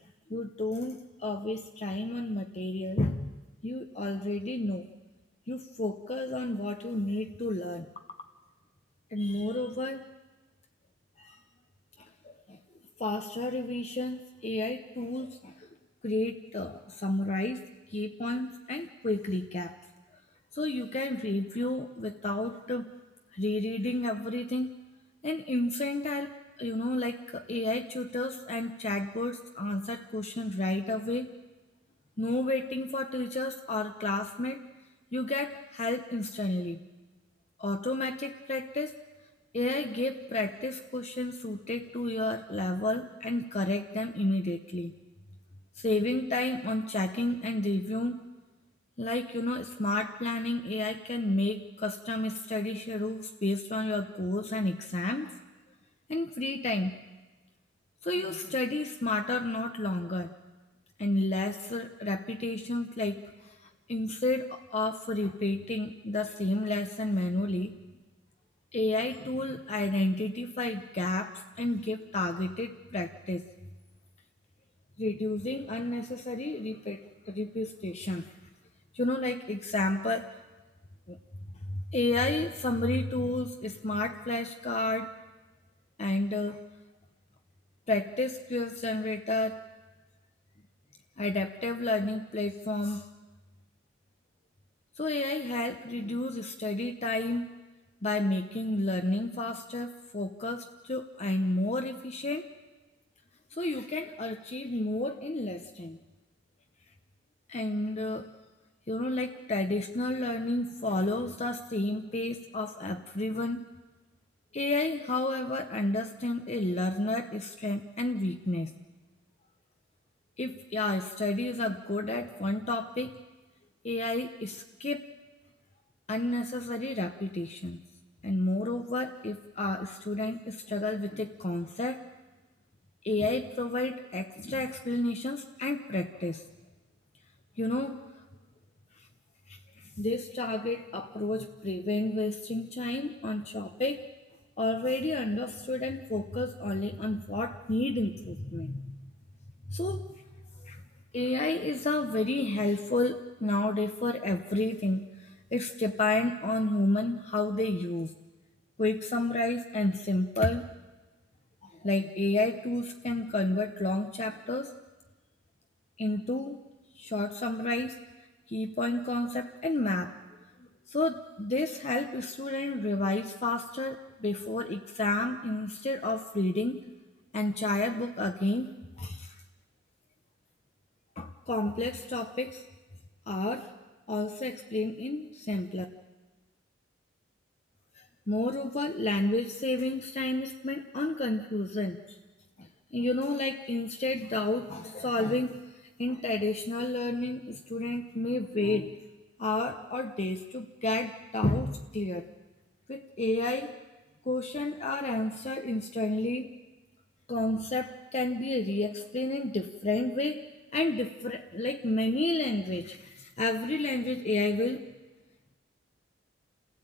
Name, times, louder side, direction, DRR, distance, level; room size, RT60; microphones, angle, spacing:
voice 1, 0.3-3.3 3.6-4.8 5.5-7.9 9.1-10.0 11.2-11.4 12.2-12.6 13.0-15.7 16.0-17.6 17.9-19.7 20.5-22.9 23.3-24.7 25.2-31.3 32.2-34.6 35.1-36.8 37.6-38.9 39.5-44.9 45.8-48.2 49.0-55.3 56.1-57.0 58.0-60.3 61.0-63.5 63.9-67.7 68.7-73.5 75.0-78.3 78.9-80.3 81.1-81.2 81.7-85.1 86.0-86.6 87.9-89.6 91.2-93.0 95.0-97.5 98.0-102.5 103.5-106.0 107.5-108.3 108.9-113.7 114.5-118.7 120.4-123.1 123.8-125.1 126.1-127.8 128.2-132.0 133.0-136.4 137.6-138.0 139.5-144.0 144.6-149.0 149.7-150.1 150.6-150.8 151.1-158.1 158.8-160.7 161.6-164.7 166.0-166.6 167.0-167.9 168.5-170.1 170.6-176.8 177.3-179.4 181.2-182.6 183.3-183.7 184.1-185.8 188.0-192.0 192.6-195.6 196.0-198.9 199.4-202.3 202.9-203.7 204.2-206.5 207.3-210.4 210.7-214.8, left 2 dB, 40° left, 6 dB, 0.9 m, -31 dB
28.5 x 16.5 x 9.0 m, 1.2 s
head